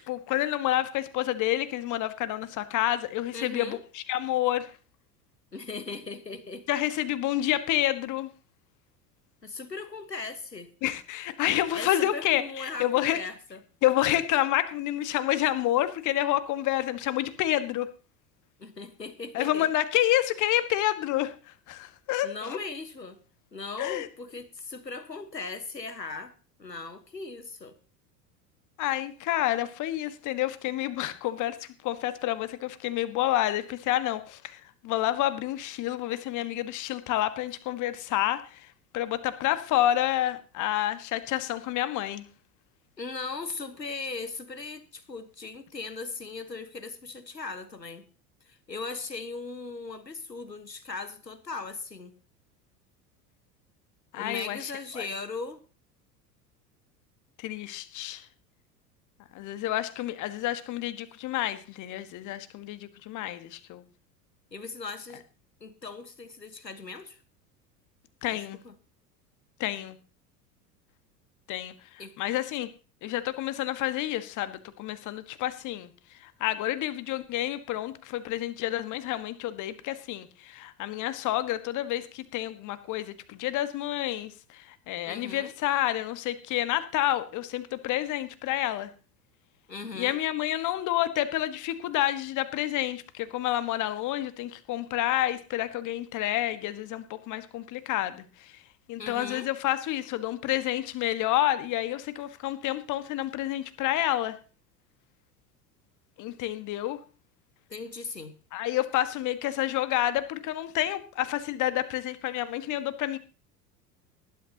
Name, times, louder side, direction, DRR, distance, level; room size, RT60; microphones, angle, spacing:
voice 1, 0.1-4.7 6.7-8.3 10.8-13.2 13.8-17.9 19.3-21.3 21.7-22.6 23.8-24.1 28.8-38.7 38.9-42.2 54.1-55.1 57.4-58.2 59.3-63.8 68.2-68.6 69.6-70.0 71.5-72.7 73.0-75.9 76.2-88.9 89.9-98.5 98.9-104.4 106.2-107.0 108.5-113.2, left 14 dB, 40° left, 12 dB, 1.6 m, -29 dB
voice 2, 3.3-3.8 5.5-6.7 9.4-10.7 11.7-13.6 18.6-19.7 22.2-23.2 23.5-26.3 26.6-27.7 43.0-48.0 48.5-52.1 54.1-55.6 64.5-65.2 65.6-67.2 68.3-68.7 72.0-72.2 85.0-85.5 89.7-90.2 99.0-99.5 107.7-108.4, left 4 dB, 90° left, 13 dB, 1.5 m, -38 dB
19.0 x 11.5 x 2.9 m, 0.36 s
figure-of-eight pair, 80°, 49 cm